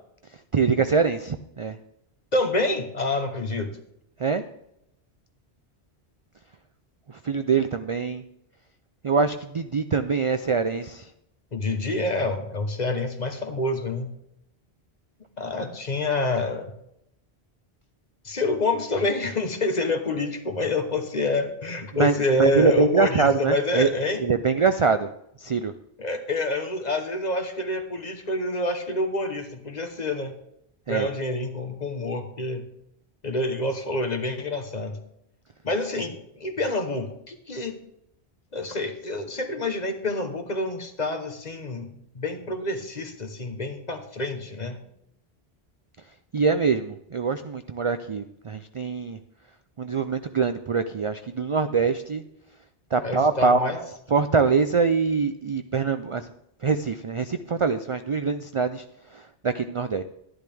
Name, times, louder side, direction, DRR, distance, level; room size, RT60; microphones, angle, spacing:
voice 1, 0.5-1.8 4.2-4.4 7.1-8.2 9.0-11.1 21.9-23.9 24.2-25.1 25.4-25.7 30.9-31.1 46.3-49.2 49.8-52.2 52.9-56.3 56.6-58.8 59.1-60.0, right 5 dB, 45° right, 10 dB, 0.4 m, -24 dB
voice 2, 2.3-3.7 11.5-14.1 15.4-16.7 18.2-24.2 26.0-30.3 30.9-32.7 33.2-35.0 35.6-37.8 38.5-44.8 53.0-53.8, left 2 dB, 45° left, 6 dB, 1.2 m, -27 dB
12.0 x 11.0 x 3.5 m, 0.79 s
omnidirectional pair, 1.1 m